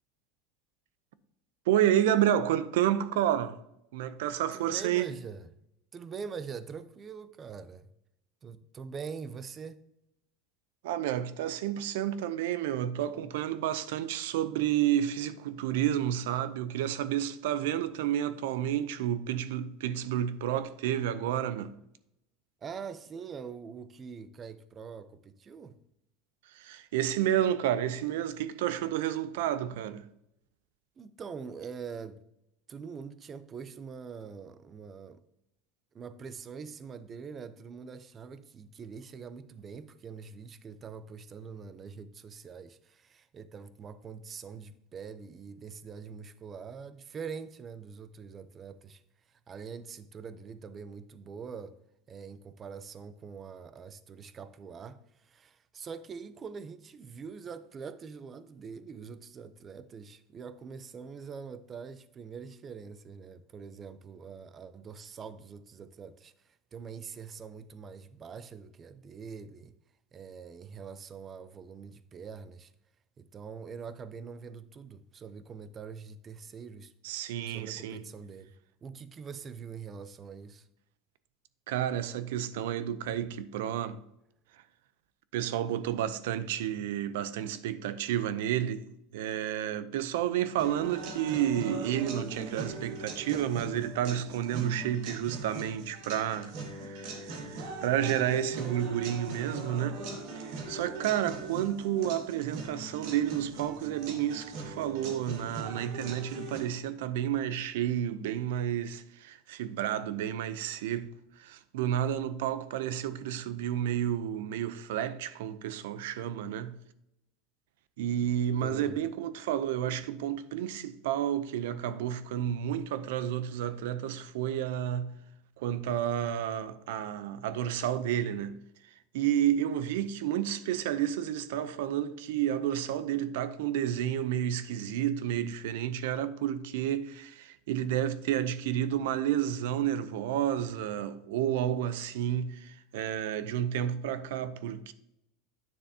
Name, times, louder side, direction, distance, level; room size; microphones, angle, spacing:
voice 1, 1.7-3.6 3.9-5.1 10.8-21.7 26.5-30.1 77.0-78.0 81.7-84.0 85.3-100.1 100.4-116.8 118.0-125.2 125.6-128.5 129.1-144.9, right 11 dB, 85° right, 0.5 m, -30 dB
voice 2, 4.5-5.5 5.9-7.9 8.4-9.8 22.6-25.8 31.0-32.2 32.7-35.2 35.9-51.8 52.1-69.7 70.1-72.7 73.2-76.9 77.5-78.6 78.8-80.7 118.6-119.0, right 6 dB, 25° right, 0.5 m, -44 dB
sound 1, 90.6-106.6, right 2 dB, 70° right, 1.9 m, -41 dB
9.5 x 6.8 x 2.8 m
supercardioid pair, 145°, 0 cm